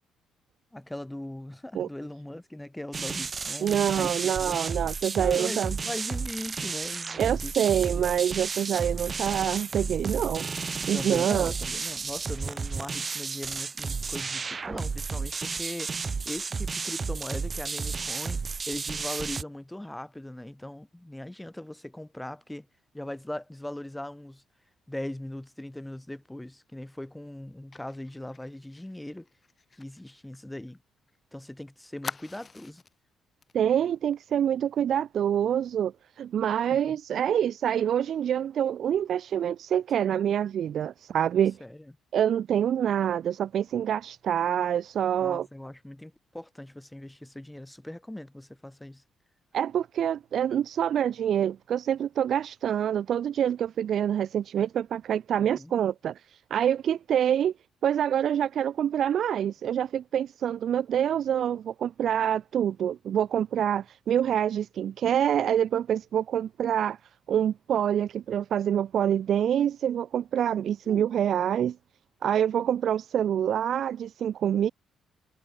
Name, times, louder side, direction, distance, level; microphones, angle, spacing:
voice 1, 0.7-4.5 5.2-7.5 8.0-8.2 10.9-18.4 18.7-22.7 22.9-24.4 24.9-29.3 29.8-30.8 31.3-32.8 36.7-37.0 41.6-41.9 45.2-49.0 55.4-55.7 70.9-71.1, left 1 dB, 10° left, 3.6 m, -40 dB
sound 1, 2.9-19.4, right 5 dB, 40° right, 1.3 m, -32 dB
voice 2, 3.6-5.7 7.2-10.5 10.9-11.5 33.5-35.9 36.2-41.6 42.1-45.5 49.5-56.2 56.5-57.5 57.8-67.0 67.3-71.8 72.2-74.7, right 9 dB, 60° right, 0.5 m, -26 dB
Fire, 27.7-31.2 31.4-31.5 32.0-33.0 33.4-33.6 33.9-34.1, left 4 dB, 40° left, 5.2 m, -44 dB
hypercardioid pair, 45°, 0 cm